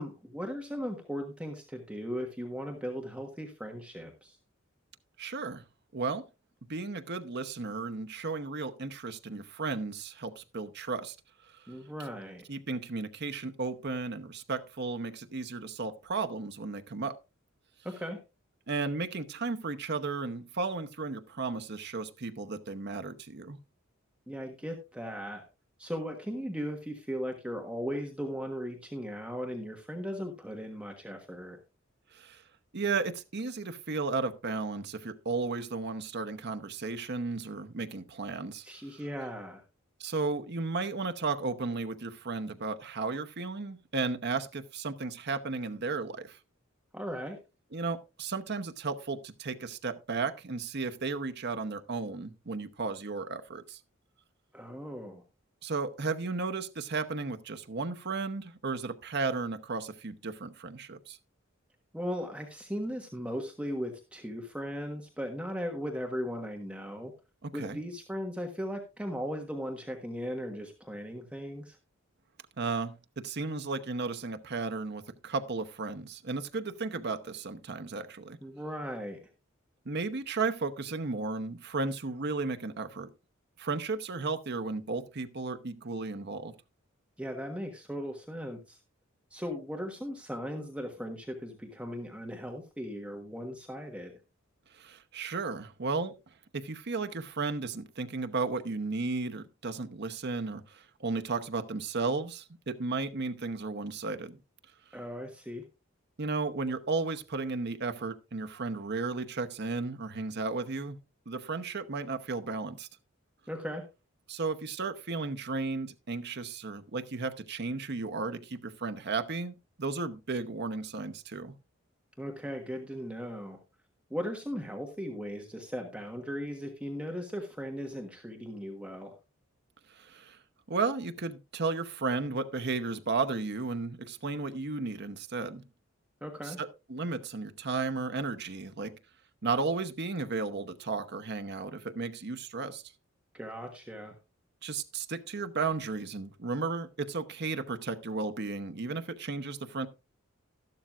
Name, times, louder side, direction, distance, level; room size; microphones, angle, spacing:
voice 1, 0.0-4.4 11.7-12.4 17.8-18.2 24.3-25.4 25.8-31.6 38.6-39.6 46.9-47.4 54.5-55.2 61.9-67.1 67.5-71.8 78.4-79.3 87.2-88.8 89.3-94.1 104.9-105.6 113.5-113.8 122.2-123.6 124.1-129.1 136.2-136.6 143.3-144.2, equal, 5° right, 1.3 m, -37 dB
voice 2, 5.2-5.6 5.9-6.3 6.7-11.2 12.5-17.2 18.7-23.6 32.1-32.4 32.7-38.6 38.9-39.0 40.0-46.4 47.7-53.8 55.6-61.2 67.4-67.8 72.6-78.4 79.8-83.1 83.6-86.5 94.7-96.2 96.5-104.4 106.2-111.0 111.3-112.9 114.3-121.5 129.9-130.4 130.7-135.6 136.4-138.9 139.4-142.8 144.6-149.9, right 4 dB, 55° right, 0.9 m, -34 dB
13.0 x 12.0 x 2.5 m
head